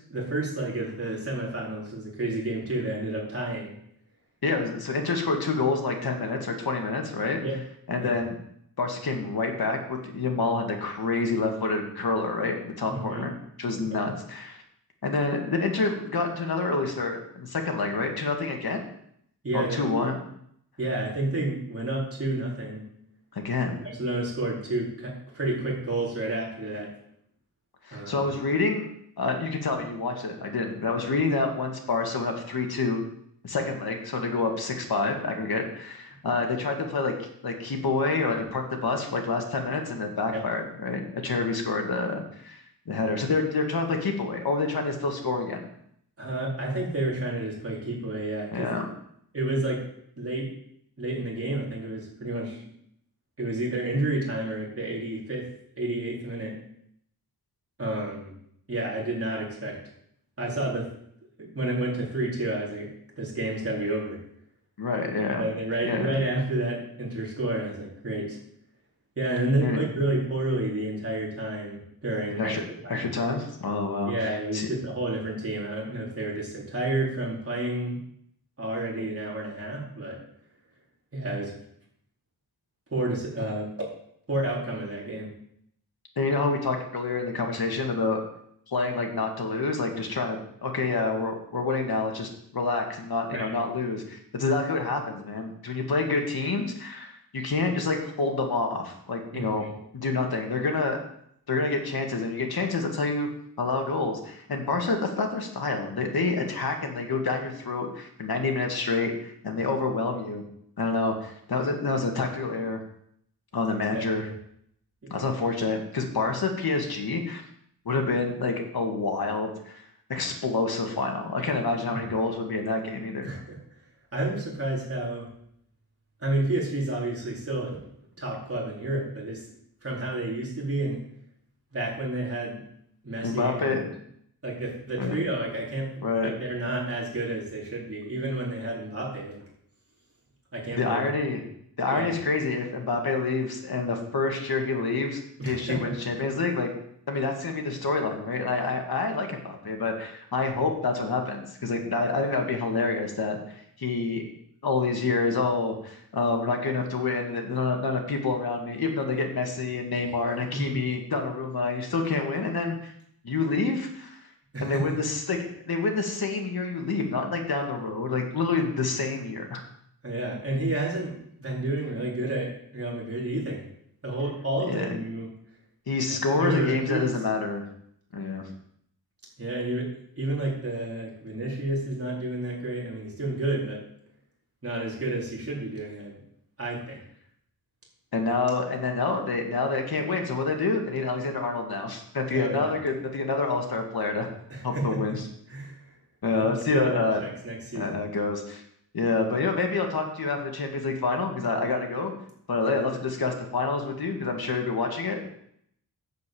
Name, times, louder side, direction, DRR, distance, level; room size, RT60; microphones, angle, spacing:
voice 1, 0.1-3.7 7.4-7.6 8.0-8.1 12.9-13.3 13.9-14.0 19.4-19.8 20.8-22.8 24.0-26.9 27.9-28.3 40.3-40.4 46.2-48.7 49.3-49.8 50.2-50.5 51.0-52.6 53.4-55.4 55.8-56.5 57.8-58.3 58.7-59.8 60.4-60.9 61.4-62.9 63.2-64.2 65.4-68.4 69.2-72.5 72.8-73.1 74.1-78.0 78.6-80.2 81.1-81.6 82.9-83.9 84.3-85.3 93.3-93.5 99.3-99.7 113.9-114.3 115.0-115.1 121.9-122.0 123.2-123.6 124.1-125.3 126.2-127.8 128.2-129.4 129.8-131.0 131.7-132.6 133.0-133.9 134.4-139.4 140.5-141.1 141.9-142.1 145.4-145.9 160.5-160.8 164.5-164.8 170.0-171.1 171.4-173.6 174.0-175.3 176.1-177.0 179.4-179.9 180.2-183.8 184.6-186.1 186.6-187.0 192.3-192.7 194.5-195.0 195.5-195.8 196.3-198.0, right 2 dB, 35° right, -4 dB, 4.0 m, -30 dB
voice 2, 4.4-7.4 7.9-8.4 8.8-13.3 13.6-14.6 15.0-18.8 19.5-20.2 23.3-23.8 27.8-28.9 29.2-33.0 33.4-45.6 48.5-48.9 64.8-65.5 65.8-66.1 69.6-69.8 72.3-72.6 72.9-74.7 86.2-88.2 88.7-99.7 99.9-101.0 101.5-103.3 103.6-110.4 110.8-112.8 113.5-114.3 115.1-117.4 117.9-119.8 120.1-123.3 133.2-133.9 135.0-135.2 136.0-136.3 140.7-141.4 141.8-146.7 147.1-154.2 154.6-162.9 163.2-164.2 164.6-165.4 165.7-169.6 174.7-174.9 175.9-177.7 178.1-178.5 188.1-194.3 194.6-195.2 196.2-197.2 197.7-198.6 198.9-202.1 202.5-205.4, left 4 dB, 70° left, 3 dB, 2.0 m, -28 dB
7.7 x 7.3 x 7.6 m, 0.68 s
wide cardioid pair, 120°, 38 cm